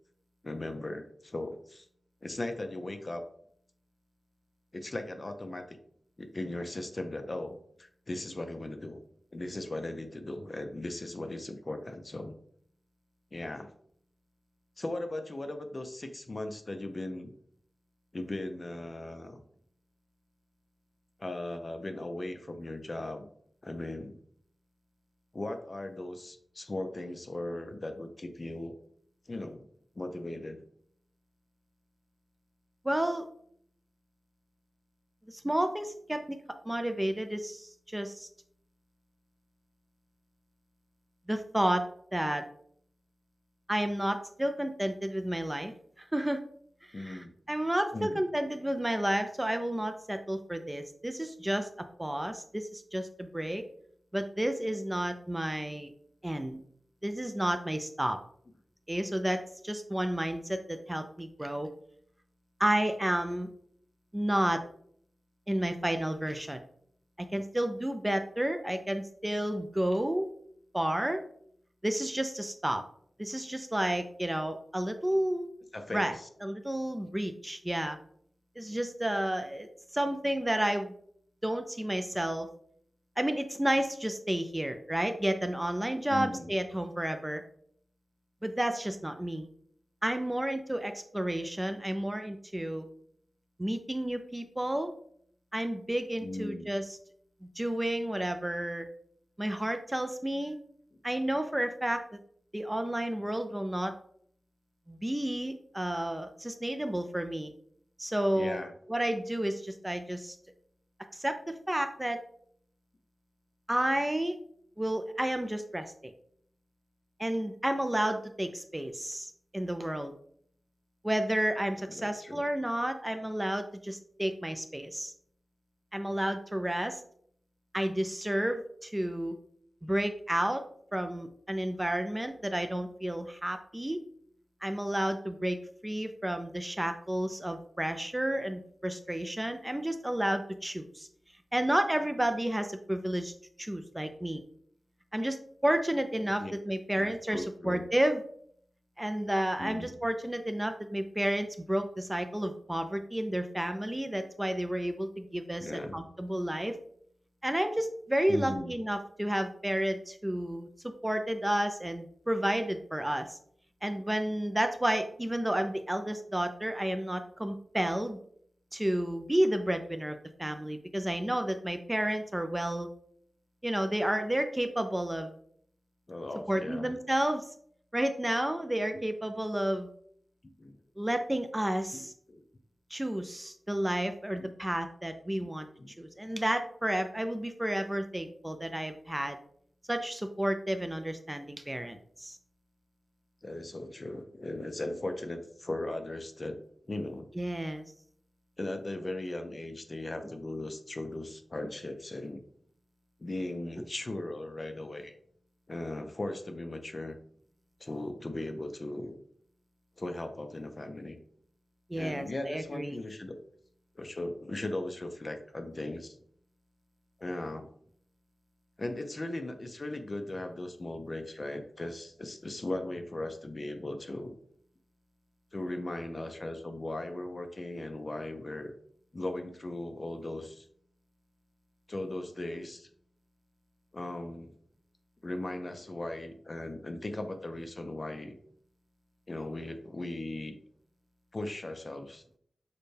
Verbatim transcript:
Remember. So it's nice that you wake up. It's like an automatic in your system that, oh, this is what I'm going to do. This is what I need to do. And this is what is important. So, yeah. So what about you? What about those six months that you've been, you've been, uh, uh, been away from your job? I mean, what are those small things or that would keep you, you know, motivated? Well, the small things that kept me co- motivated is just the thought that I am not still contented with my life. Mm, I'm not still mm, contented with my life, so I will not settle for this. This is just a pause. This is just a break, but this is not my end. This is not my stop. Okay, so that's just one mindset that helped me grow. I am not in my final version. I can still do better. I can still go far. This is just a stop. This is just like, you know, a little it's a rest, phase. a little breach. Yeah. It's just uh it's something that I don't see myself. I mean, it's nice to just stay here, right? Get an online job, stay Mm, at home forever. But that's just not me. I'm more into exploration. I'm more into meeting new people. I'm big into mm, just doing whatever my heart tells me. I know for a fact that the online world will not be uh, sustainable for me. So yeah. what I do is just I just accept the fact that I will I am just resting and I'm allowed to take space in the world. Whether I'm That's successful true. or not, I'm allowed to just take my space. I'm allowed to rest. I deserve to break out from an environment that I don't feel happy. I'm allowed to break free from the shackles of pressure and frustration. I'm just allowed to choose. And not everybody has the privilege to choose like me. I'm just fortunate enough Yeah. that my parents are True, true. supportive, and uh, I'm just Mm, fortunate enough that my parents broke the cycle of poverty in their family. That's why they were able to give us a yeah. comfortable life. And I'm just very lucky Mm, enough to have parents who supported us and provided for us. And when that's why, even though I'm the eldest daughter, I am not compelled to be the breadwinner of the family because I know that my parents are well, you know, they are they're capable of well off, supporting yeah. themselves right now. They are capable of letting us choose the life or the path that we want to choose. And that forever, I will be forever thankful that I've had such supportive and understanding parents. That is so true. And it's unfortunate for others that, you know, Yes. and at a very young age, they have to go those, through those hardships and being mature or right away, uh, forced to be mature to, to be able to, to help out in a family. And Yes, yeah, I that's one thing we agree. should, we should, we should always reflect on things. Yeah. And it's really, n- it's really good to have those small breaks, right? Because it's, it's one way for us to be able to to remind ourselves of why we're working and why we're going through all those all those days. Um, remind us why and, and think about the reason why you know we we push ourselves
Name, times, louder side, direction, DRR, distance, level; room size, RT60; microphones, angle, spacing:
voice 1, 0.4-1.9 2.2-3.2 4.7-5.8 6.2-9.0 9.3-12.4 13.3-13.7 14.8-17.3 18.1-19.4 21.2-23.3 23.6-24.2 25.3-28.7 29.3-29.6 30.0-30.6 46.9-47.3 47.9-48.2 75.7-76.3 86.1-86.5 96.2-96.7 108.4-108.7 121.9-122.4 146.4-146.5 146.9-147.8 149.6-150.1 155.6-156.1 158.3-158.7 176.1-176.9 178.9-179.0 180.6-180.8 181.9-182.4 184.4-184.5 185.4-185.5 185.8-185.9 193.4-196.6 196.9-197.3 198.6-202.4 203.2-205.1 205.7-207.2 207.8-209.2 210.0-211.2 211.9-213.3 214.0-216.2 217.2-217.7 218.8-224.3 225.5-228.7 229.1-230.7 231.9-232.9 233.9-234.5 235.2-238.4 239.3-240.6 241.3-242.2, left 1 dB, 40° left, 6 dB, 0.6 m, -38 dB
voice 2, 32.8-33.3 35.3-36.4 36.7-38.3 41.3-41.9 42.1-42.5 43.7-45.7 46.1-46.4 47.0-51.7 52.0-53.6 54.1-55.9 56.2-56.6 57.0-58.2 58.9-61.7 62.6-63.5 64.1-64.6 65.5-66.6 67.2-70.3 70.7-71.2 71.8-72.8 73.2-75.5 75.9-76.1 76.4-78.0 78.6-79.7 79.9-80.9 81.4-82.5 83.2-87.4 88.4-89.5 90.0-92.9 93.6-94.9 95.5-97.0 97.6-98.9 99.4-100.6 101.0-102.0 102.5-103.9 104.9-107.5 108.0-108.6 108.9-110.4 111.1-112.2 113.7-114.4 114.8-116.1 117.2-120.1 121.0-125.1 125.9-127.0 127.7-129.4 129.8-130.6 130.9-134.0 134.6-135.6 135.8-141.1 141.5-143.3 143.6-144.4 145.1-145.4 145.6-148.2 149.0-156.8 157.4-163.4 163.8-168.2 168.7-172.9 173.6-175.3 176.5-177.5 177.9-179.9 181.0-182.1 182.9-185.7 186.0-189.4 189.9-192.4 197.4-197.8 211.9-213.0, right 1 dB, 15° right, 7 dB, 0.4 m, -31 dB
6.6 x 2.2 x 3.3 m, 0.62 s
wide cardioid pair, 95°, 0 cm